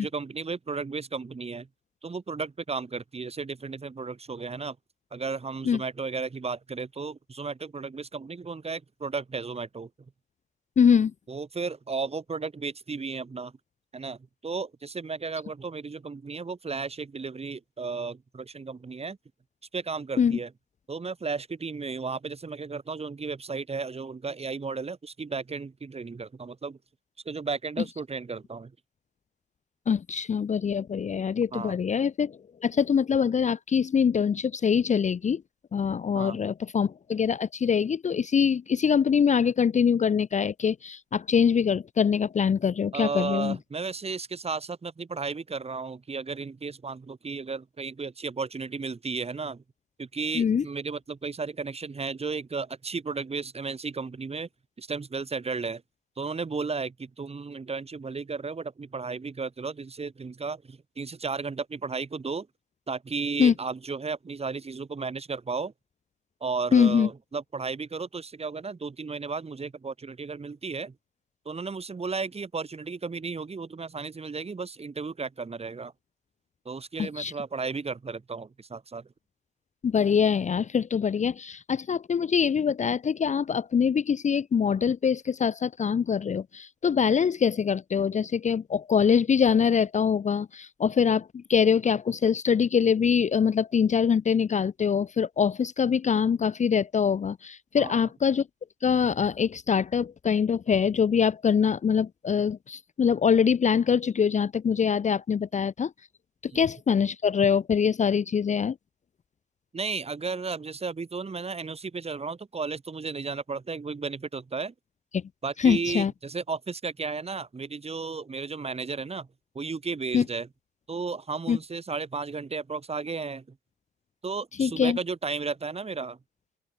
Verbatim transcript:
जो कंपनी वो एक प्रोडक्ट बेस्ड कंपनी है, तो वो प्रोडक्ट पे काम करती है। जैसे डिफरेंट डिफरेंट प्रोडक्ट्स हो गए है ना, अगर हम हम्म जोमेटो वगैरह की बात करें तो जोमेटो प्रोडक्ट बेस्ड कंपनी, क्योंकि उनका एक प्रोडक्ट है जोमेटो, हम्म वो फिर अ, वो प्रोडक्ट बेचती भी है अपना, है ना। तो जैसे मैं क्या काम करता हूँ, मेरी जो कंपनी है वो फ्लैश एक डिलीवरी प्रोडक्शन कंपनी है, उस पर काम करती हम्म है। तो मैं फ्लैश की टीम में हूँ वहाँ पे। जैसे मैं क्या करता हूँ, जो उनकी वेबसाइट है, जो उनका एआई मॉडल है, उसकी बैकएंड की ट्रेनिंग करता हूँ, मतलब उसका जो बैकएंड है उसको ट्रेन करता हूँ। अच्छा, बढ़िया बढ़िया यार, ये तो हाँ बढ़िया है फिर। अच्छा, तो मतलब अगर आपकी इसमें इंटर्नशिप सही चलेगी अ, हाँ। और परफॉर्मेंस वगैरह अच्छी रहेगी, तो इसी इसी कंपनी में आगे कंटिन्यू करने का है कि आप चेंज भी कर, करने का प्लान कर रहे हो, क्या कर रहे हो अ, मतलब? मैं वैसे इसके साथ साथ मैं अपनी पढ़ाई भी कर रहा हूँ, कि अगर इन केस मान लो कि अगर कहीं कोई अच्छी अपॉर्चुनिटी मिलती है है ना, क्योंकि हम्म मेरे मतलब कई सारे कनेक्शन हैं जो एक अच्छी प्रोडक्ट बेस्ड एमएनसी कंपनी में इस टाइम वेल सेटल्ड है। तो उन्होंने बोला है कि तुम इंटर्नशिप भले ही कर रहे हो, बट अपनी पढ़ाई भी करते रहो, दिन से दिन का तीन से चार घंटा अपनी पढ़ाई को दो, ताकि हम्म आप जो है अपनी सारी चीज़ों को मैनेज कर पाओ। और हम्म हम्म, अ, मतलब पढ़ाई भी करो, तो इससे क्या होगा ना, दो तीन महीने बाद मुझे एक अपॉर्चुनिटी अगर मिलती है, तो उन्होंने मुझसे बोला है कि अपॉर्चुनिटी की कमी नहीं होगी, वो तुम्हें आसानी से मिल जाएगी, बस इंटरव्यू क्रैक करना रहेगा। तो उसके लिए मैं अच्छा, थोड़ा पढ़ाई भी करता रहता हूँ आपके साथ साथ। बढ़िया है यार, फिर तो बढ़िया है। अच्छा, आपने मुझे ये भी बताया था कि आप अपने भी किसी एक मॉडल पे इसके साथ साथ काम कर रहे हो, तो बैलेंस कैसे करते हो? जैसे कि अब कॉलेज भी जाना रहता होगा, और फिर आप कह रहे हो कि आपको सेल्फ स्टडी के लिए भी अ, मतलब तीन चार घंटे निकालते हो, फिर ऑफिस का भी काम काफी रहता होगा, फिर हाँ आपका जो खुद का अ, एक स्टार्टअप काइंड ऑफ है जो भी आप करना मतलब अ, मतलब ऑलरेडी प्लान कर चुके हो, जहां तक मुझे याद है आपने बताया था। तो कैसे मैनेज कर रहे हो फिर ये सारी चीजें यार? नहीं, अगर अब जैसे अभी तो मैं ना एनओसी पे चल रहा हूँ, तो कॉलेज तो मुझे नहीं जाना पड़ता है, एक वो एक बेनिफिट होता है। बाकी अच्छा। जैसे ऑफिस का क्या है ना, मेरी जो मेरे जो मैनेजर है ना, वो यूके हम्म बेस्ड है। तो हम हम्म, उनसे साढ़े पाँच घंटे अप्रोक्स आगे हैं। तो ठीक सुबह है। का जो टाइम रहता है ना मेरा,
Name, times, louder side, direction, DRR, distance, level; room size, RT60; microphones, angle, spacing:
voice 1, 0.0-1.7 2.0-4.8 5.1-9.9 11.3-13.5 13.9-14.2 14.4-19.2 19.7-20.5 20.9-26.8 27.3-28.7 31.5-31.8 36.1-36.4 42.9-49.6 50.0-54.5 54.8-55.8 56.2-62.5 62.9-65.7 66.4-70.9 71.5-75.9 76.7-79.1 97.8-98.1 106.5-106.6 109.7-114.7 115.4-119.3 119.6-120.5 120.9-123.4 124.2-126.2, right 4 dB, 30° right, 5.5 m, -34 dB
voice 2, 10.8-11.1 20.2-20.4 29.9-35.4 35.7-43.6 50.3-50.6 63.4-63.5 66.7-67.1 77.0-77.3 79.8-98.4 98.8-105.9 106.5-108.7 115.1-115.2 115.6-116.1 120.1-120.2 121.5-121.6 124.6-125.0, left 7 dB, 35° left, 0.8 m, -24 dB
open air
cardioid pair, 90°, 20 cm